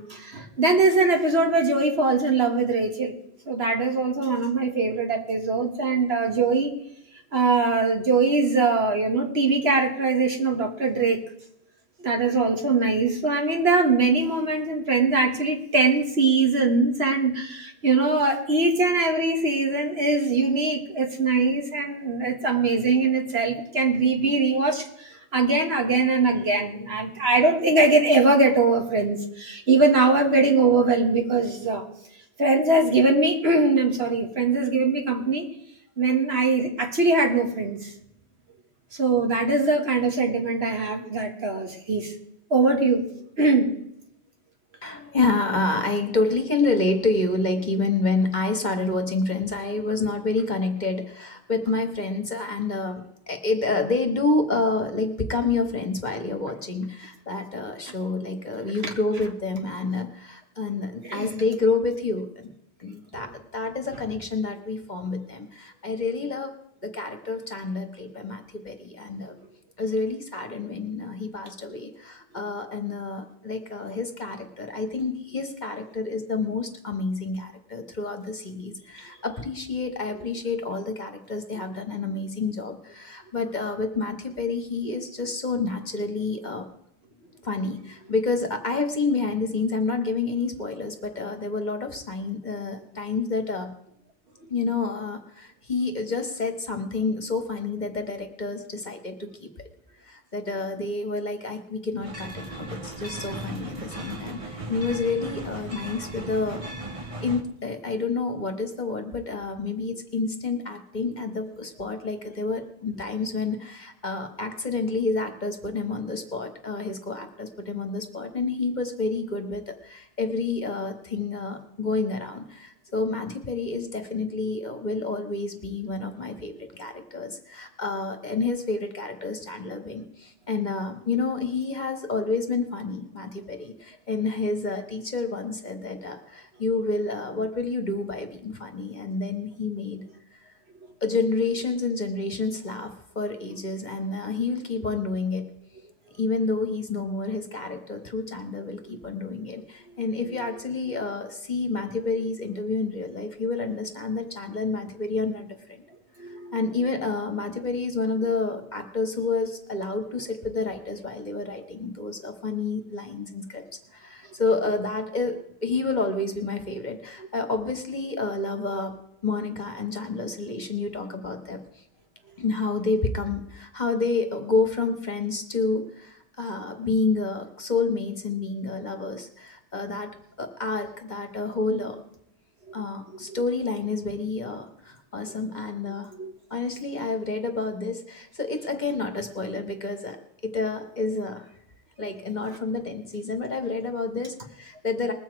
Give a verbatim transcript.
Then there's an episode where Joey falls in love with Rachel. So that is also one of my favorite episodes. And uh, Joey, uh, Joey's uh, you know T V characterization of Doctor Drake. That is also nice. So I mean, there are many moments in Friends. Actually, ten seasons, and you know, each and every season is unique. It's nice and it's amazing in itself. It can re- be rewatched again, again, and again. And I don't think I can ever get over Friends. Even now, I'm getting overwhelmed because uh, Friends has given me. I'm sorry, Friends has given me company when I actually had no friends. So that is the kind of sentiment I have with that uh, series. Over to you. Yeah, uh, I totally can relate to you. Like, even when I started watching Friends, I was not very connected with my friends, and uh, it uh, they do uh, like become your friends while you're watching that uh, show. Like, uh, you grow with them, and uh, and as they grow with you, that that is a connection that we form with them. I really love the character of Chandler played by Matthew Perry, and uh, I was really saddened when uh, he passed away. Uh, and uh, like uh, his character, I think his character is the most amazing character throughout the series. Appreciate, I appreciate all the characters; they have done an amazing job. But uh, with Matthew Perry, he is just so naturally. Uh, funny because uh, I have seen behind the scenes. I'm not giving any spoilers, but uh, there were a lot of sign uh, times that uh, you know uh, he just said something so funny that the directors decided to keep it, that uh, they were like, I, we cannot cut it out, it's just so funny at the same time. And he was really uh, nice with the in uh, I don't know what is the word, but uh, maybe it's instant acting at the spot. Like, there were times when uh, accidentally his actors put him on the spot, uh, his co-actors put him on the spot, and he was very good with every uh, thing uh, going around. So Matthew Perry is definitely uh, will always be one of my favorite characters, uh, and his favorite character is Chandler Bing. And uh, you know, he has always been funny, Matthew Perry. And his uh, teacher once said that uh, you will, uh, what will you do by being funny? And then he made generations and generations laugh for ages, and uh, he will keep on doing it. Even though he's no more, his character through Chandler will keep on doing it. And if you actually uh, see Matthew Perry's interview in real life, you will understand that Chandler and Matthew Perry are not different. And even uh, Matthew Perry is one of the actors who was allowed to sit with the writers while they were writing those uh, funny lines and scripts. So uh, that is, he will always be my favorite. I obviously uh, love uh, Monica and Chandler's relation. You talk about them and how they become, how they uh, go from friends to uh, being uh, soulmates and being uh, lovers. Uh, that uh, arc, that uh, whole uh, uh, storyline is very uh, awesome. And uh, honestly, I have read about this, so it's again not a spoiler because uh, it uh, is uh, like not from the tenth season, but I've read about this, that the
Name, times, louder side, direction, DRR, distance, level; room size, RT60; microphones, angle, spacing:
voice 1, 0.0-3.1 3.5-6.7 7.3-11.2 12.0-31.8 32.4-35.4 36.0-37.9 39.0-42.1 42.5-43.1 43.4-43.7 61.1-61.3 63.1-63.2 94.4-94.5 156.2-156.5 186.2-186.3, right 3 dB, 65° right, 3 dB, 1.9 m, -22 dB
voice 2, 44.8-62.5 62.8-66.5 66.8-69.3 69.8-86.7 87.4-93.7 94.5-99.5 100.1-106.6 107.2-140.1 141.0-145.5 146.2-155.5 156.2-163.6 163.9-168.9 169.2-171.6 172.4-180.1 180.4-182.0 182.7-186.1 186.5-190.2 190.4-191.5 192.0-195.1, left 3 dB, 40° left, 5 dB, 1.5 m, -29 dB
sound 1, 102.0-107.4, right 1 dB, 30° right, 1.2 m, -37 dB
21.0 x 7.5 x 4.7 m, 0.75 s
omnidirectional pair, 1.2 m